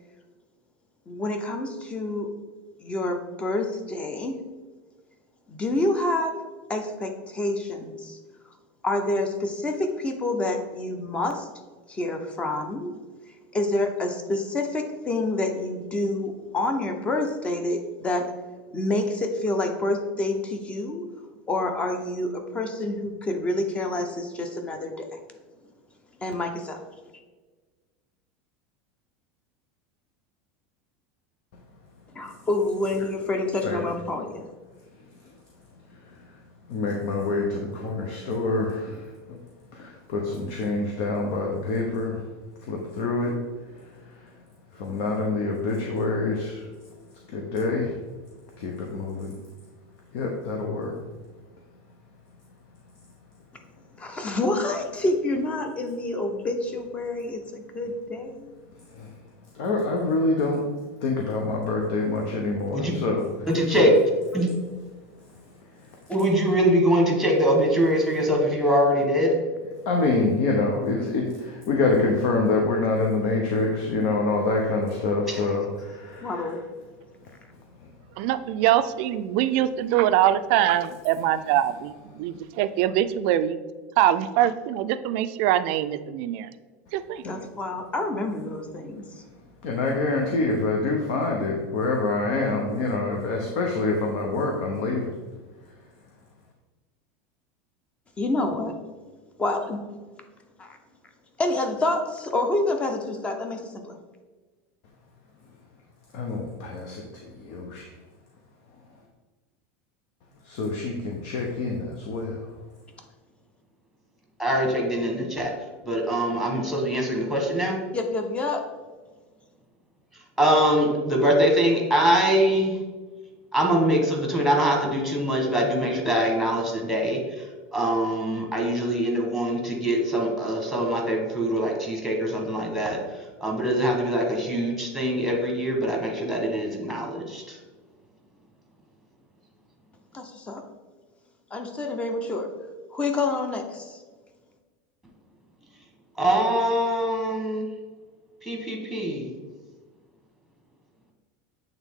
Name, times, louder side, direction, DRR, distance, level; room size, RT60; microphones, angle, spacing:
voice 1, 1.1-2.3 2.8-4.4 5.5-6.3 6.7-8.2 8.8-11.5 11.9-12.9 13.5-18.3 18.7-21.1 21.5-25.2 26.2-26.8 32.1-34.4 54.0-58.5 76.2-76.6 87.2-89.2 98.2-98.8 99.4-99.8 100.6-100.7 101.4-104.0 117.9-118.6 140.1-140.6 141.5-142.5 142.9-144.0, left 2 dB, 15° left, 5 dB, 0.7 m, -28 dB
voice 2, 36.7-39.4 39.7-42.2 42.6-43.3 43.7-44.3 44.7-46.7 47.3-48.0 48.6-49.3 50.1-50.9 58.9-59.1 59.5-60.6 61.0-63.3 69.9-76.5 87.2-87.3 89.6-95.1 106.1-107.9 110.4-112.5, left 3 dB, 60° left, 0 dB, 0.9 m, -26 dB
voice 3, 63.5-63.9 64.3-64.5 66.1-69.3 75.3-75.4 114.4-115.5 115.8-117.8 120.4-122.8 123.5-127.5 127.7-137.6 146.2-147.7 148.4-149.3, equal, ahead, 0 dB, 1.3 m, -23 dB
voice 4, 78.2-83.6 84.0-86.5 86.9-87.2, right 12 dB, 60° right, 12 dB, 0.4 m, -23 dB
8.1 x 3.5 x 3.7 m, 1.3 s
supercardioid pair, 145°, 7 cm